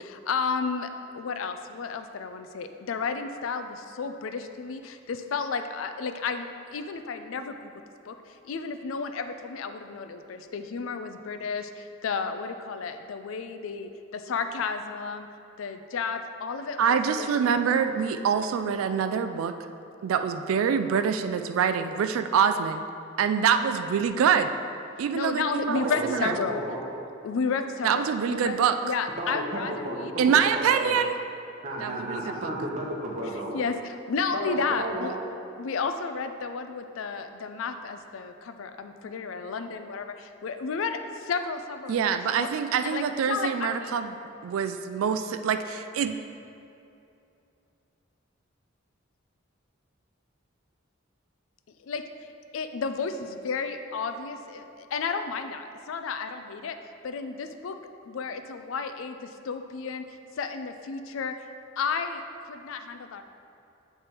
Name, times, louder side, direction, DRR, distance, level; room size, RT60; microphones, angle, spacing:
voice 1, 0.0-7.7 8.1-15.3 15.6-17.4 25.1-26.6 27.2-28.6 28.8-30.1 31.8-31.9 33.5-35.1 35.6-42.1 42.4-42.5 42.8-43.9 51.8-56.8 57.0-57.8 58.0-60.0 60.4-61.3 61.8-63.2, left 5 dB, 75° left, 8 dB, 0.4 m, -32 dB
voice 2, 16.8-19.5 20.0-22.8 23.2-24.5 25.0-26.3 27.8-28.7 30.2-31.1 31.8-32.2 41.9-44.1 44.4-46.2, right 7 dB, 85° right, 9 dB, 0.3 m, -25 dB
voice 3, 25.7-26.8 29.2-31.0 31.6-33.6 34.3-35.1, right 1 dB, 35° right, -3 dB, 0.9 m, -33 dB
7.8 x 3.3 x 4.3 m, 2.7 s
head